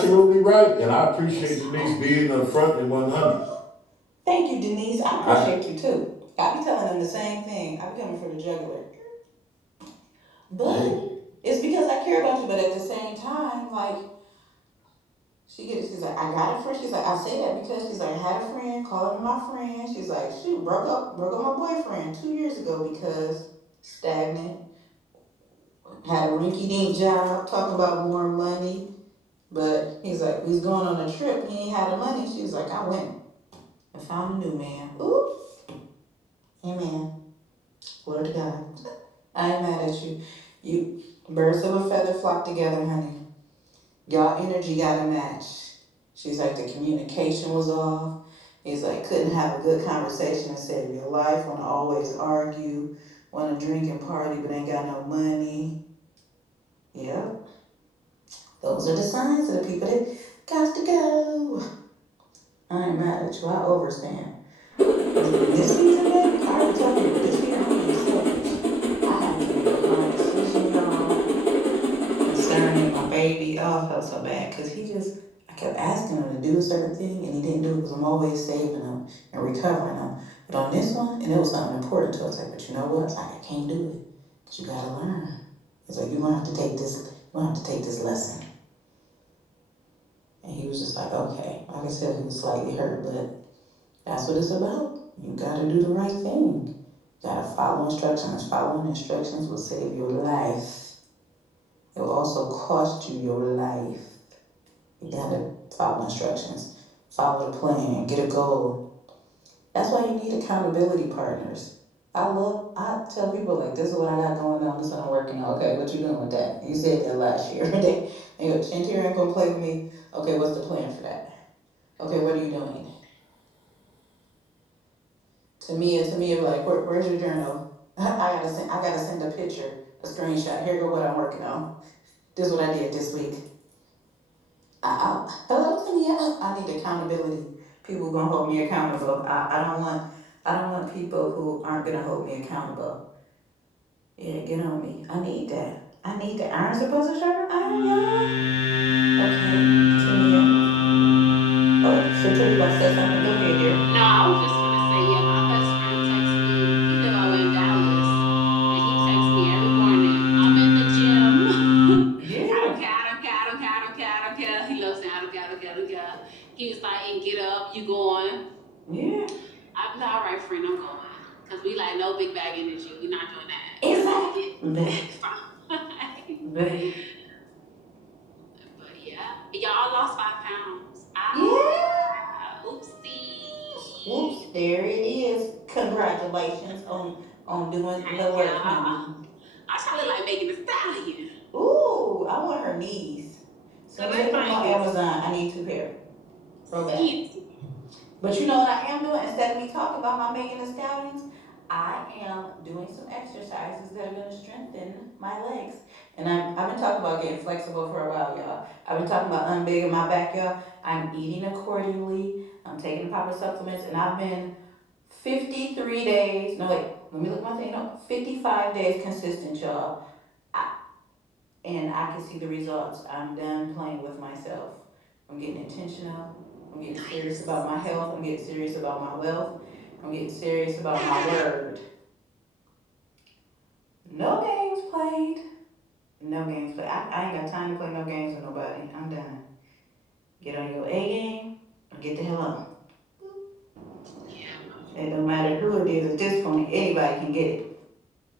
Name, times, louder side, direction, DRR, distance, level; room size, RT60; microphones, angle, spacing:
voice 1, 0.0-3.3 5.2-5.4 10.7-10.9, left 1 dB, 45° left, -4 dB, 1.2 m, -19 dB
voice 2, 1.3-2.0 3.2-3.6 4.3-6.0 6.4-9.1 9.8-9.9 10.5-11.0 11.4-14.0 15.5-23.4 23.8-24.5 25.8-28.8 29.5-33.1 33.9-35.3 36.6-37.1 37.8-38.9 39.3-40.8 41.3-43.2 44.1-45.7 46.2-55.7 56.9-57.3 58.6-61.7 62.7-64.8 65.1-68.6 69.0-71.2 72.2-75.1 75.6-84.0 84.5-85.4 85.9-87.0 87.3-88.4 90.4-93.3 94.1-94.9 95.2-96.6 97.2-100.9 102.0-104.1 105.0-105.4 105.8-106.6 107.1-108.7 109.7-111.7 112.1-121.4 122.0-123.0 125.6-127.6 128.0-129.7 130.0-131.6 132.4-133.4 134.8-137.4 137.8-142.9 144.2-145.7 146.0-148.4 148.9-149.7 150.0-150.5 151.8-153.8 155.0-155.3 162.2-162.7 168.9-169.3 173.8-174.3 174.6-175.0 176.4-176.9 181.3-187.1 187.5-189.1 191.5-193.2 194.0-195.9 196.7-197.0 198.2-212.3 212.6-214.5 215.1-216.8 217.1-219.9 220.5-220.7 221.6-224.7 225.3-226.3 226.7-229.4 230.0-231.8 234.1-235.4 236.2-239.4 240.4-241.5 241.9-242.6 243.2-243.3 244.9-247.8, right 3 dB, 65° right, -2 dB, 1.0 m, -26 dB
sound 1, 64.8-73.1, right 1 dB, 20° left, 0.8 m, -23 dB
sound 2, 147.6-162.0, left 6 dB, 65° left, 0.4 m, -20 dB
voice 3, 149.5-151.4 153.1-153.2 153.5-168.9 169.7-174.5 174.9-184.4 186.9-187.1 188.0-191.5 193.2-194.8 196.2-197.1 197.4-198.2 201.4-201.7 202.5-203.6 204.6-204.9 225.5-227.5 228.5-229.3 229.8-230.5 230.9-231.4 243.8-245.6, right 4 dB, 85° right, 3 dB, 0.5 m, -30 dB
3.3 x 2.3 x 3.2 m, 0.68 s
wide cardioid pair, 175°, 12 cm